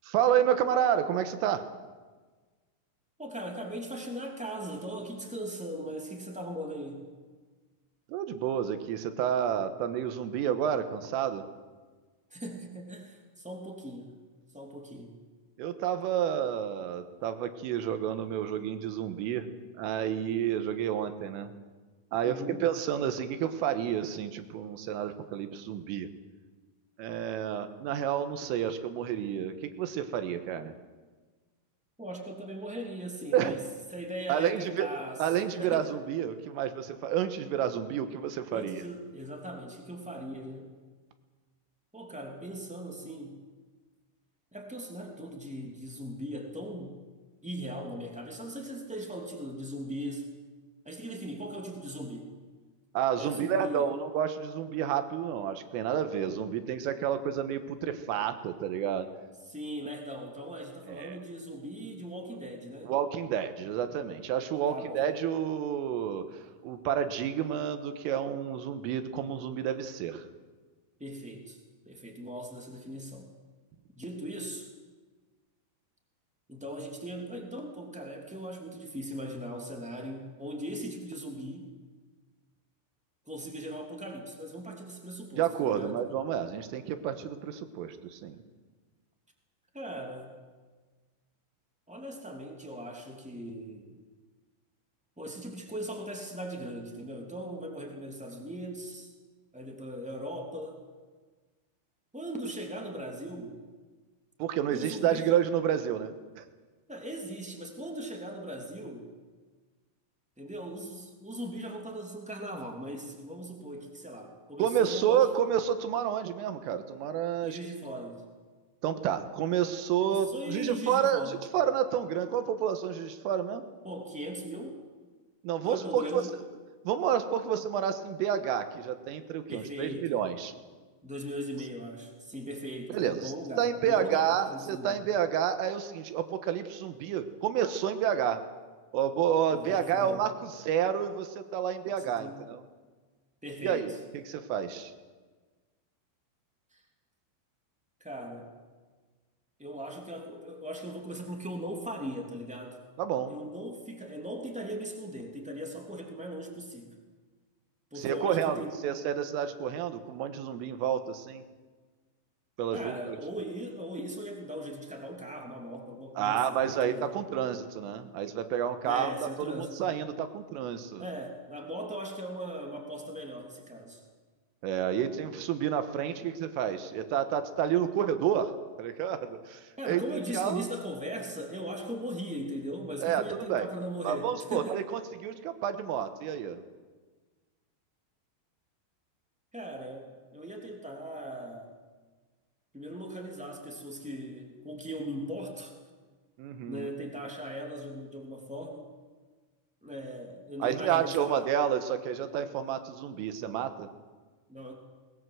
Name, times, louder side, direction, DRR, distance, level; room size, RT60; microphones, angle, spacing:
voice 1, 0.0-1.7 8.1-11.5 15.6-19.5 19.8-21.5 22.1-26.1 27.0-30.7 33.3-33.5 34.3-34.9 35.2-38.8 53.0-59.1 60.9-61.2 62.8-70.3 85.4-88.4 104.4-106.4 114.6-117.6 118.8-123.6 125.4-126.2 126.9-130.5 132.9-138.4 138.9-142.6 143.6-144.9 153.0-153.3 158.0-161.4 162.6-163.2 166.2-171.1 174.6-178.5 178.8-180.7 183.0-183.7 184.1-186.6 196.4-196.9 200.6-203.9, right 9 dB, 90° right, 9 dB, 3.9 m, -30 dB
voice 2, 3.2-7.1 12.3-14.2 14.5-15.2 22.2-22.6 32.0-33.6 33.9-35.2 35.5-35.9 38.5-40.8 41.9-43.4 44.5-46.9 47.4-50.3 50.8-52.3 53.2-53.9 59.5-62.9 64.7-65.0 71.0-71.6 71.8-73.3 73.9-74.7 76.5-81.7 83.2-86.0 89.7-90.3 91.9-94.0 95.2-99.1 99.5-100.8 102.1-103.6 104.7-105.3 106.9-109.1 110.4-115.3 117.4-118.2 120.1-121.4 123.8-124.8 125.6-126.3 129.5-130.2 131.0-134.9 139.5-140.2 142.2-142.4 143.4-143.9 146.7-146.8 148.0-148.5 149.6-152.8 153.3-156.9 157.9-158.7 162.7-167.1 168.8-169.8 171.0-174.0 179.8-184.8 189.5-191.7 192.7-195.7 196.6-198.9 199.8-201.4 204.5-204.7, equal, 5° right, 1 dB, 1.4 m, -39 dB
20.5 x 20.5 x 7.9 m, 1.4 s
omnidirectional pair, 5.6 m